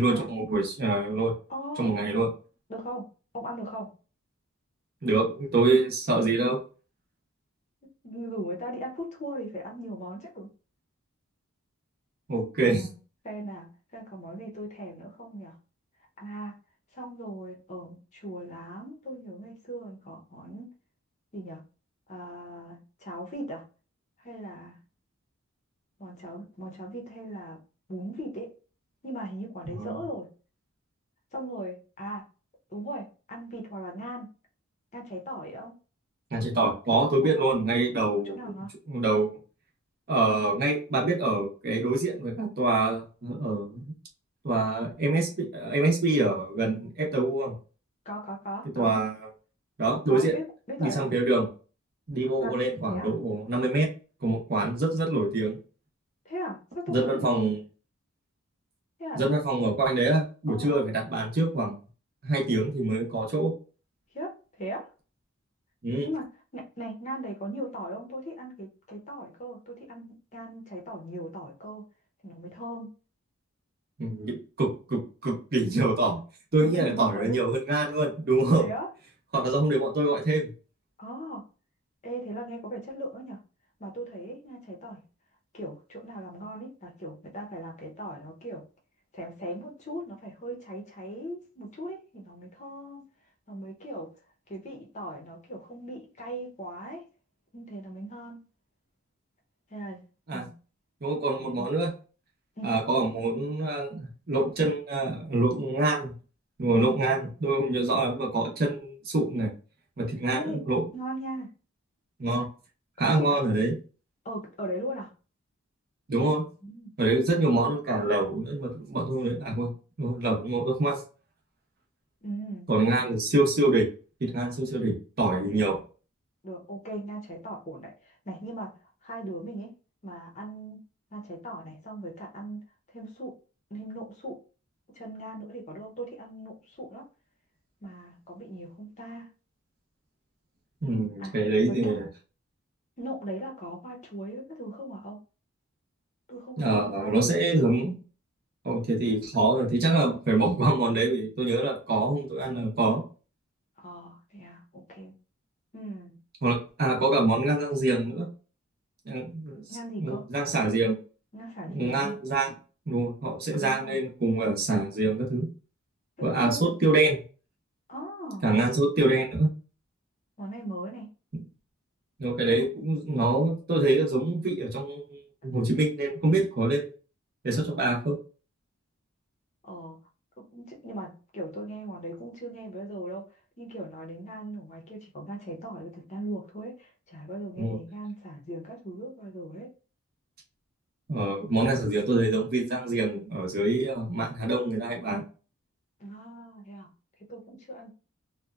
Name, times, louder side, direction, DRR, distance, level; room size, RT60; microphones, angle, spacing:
voice 1, 0.0-1.3 1.8-2.3 5.0-6.6 12.3-12.9 29.7-30.0 36.3-38.3 38.9-39.4 40.1-43.9 44.4-47.5 48.8-49.2 49.8-50.3 50.8-51.4 52.1-53.9 54.2-55.6 56.9-57.6 59.1-61.8 62.2-63.5 65.8-66.1 74.0-76.2 76.5-78.7 79.3-80.5 100.3-100.4 101.0-101.9 102.6-106.1 106.6-109.5 110.0-110.8 112.2-112.5 113.0-113.8 116.1-116.4 117.0-119.7 120.0-121.0 122.7-123.9 124.2-125.8 140.8-142.1 146.6-148.0 148.6-153.0 156.4-158.3 159.1-159.6 160.0-161.0 161.7-162.5 162.9-165.5 166.2-167.2 168.4-169.5 171.3-171.4 172.2-176.9 177.4-178.2 187.6-187.8 191.1-195.2, right 2 dB, 45° right, 0 dB, 0.7 m, -26 dB
voice 2, 1.5-1.9 2.7-3.1 3.3-3.9 7.8-10.5 12.7-13.0 13.2-15.6 16.2-16.6 16.9-20.7 21.3-21.6 22.1-23.6 24.2-24.8 26.0-27.6 27.9-28.5 29.0-30.3 31.3-32.3 32.7-34.3 34.9-35.7 37.2-37.4 38.2-38.7 48.1-49.0 50.1-51.1 52.4-52.5 52.9-53.1 56.2-57.3 59.0-59.4 60.5-60.8 64.1-64.9 66.0-66.3 66.5-71.8 72.2-72.9 76.6-77.4 78.6-78.9 81.0-81.4 82.0-83.4 83.8-85.0 85.5-88.6 89.1-93.0 93.5-94.1 94.5-97.1 97.5-98.4 99.7-100.1 100.3-100.5 101.4-101.7 102.6-102.7 110.3-110.6 110.9-111.5 113.0-113.4 114.2-115.1 116.6-116.9 122.2-122.7 125.5-125.7 126.4-128.8 129.0-129.7 130.0-130.8 131.1-132.6 132.9-133.3 133.7-134.4 134.9-137.1 137.8-139.3 141.2-141.4 141.7-142.0 143.0-145.2 146.3-147.4 153.8-155.1 155.7-156.2 159.7-160.2 161.3-162.2 163.5-164.0 166.2-166.7 167.9-168.5 170.4-171.1 172.5-172.6 179.6-180.0 180.5-183.3 183.6-189.7 196.0-196.9 197.3-197.9, right 1 dB, 35° left, 2 dB, 0.6 m, -38 dB
2.7 x 2.1 x 2.3 m, 0.34 s
head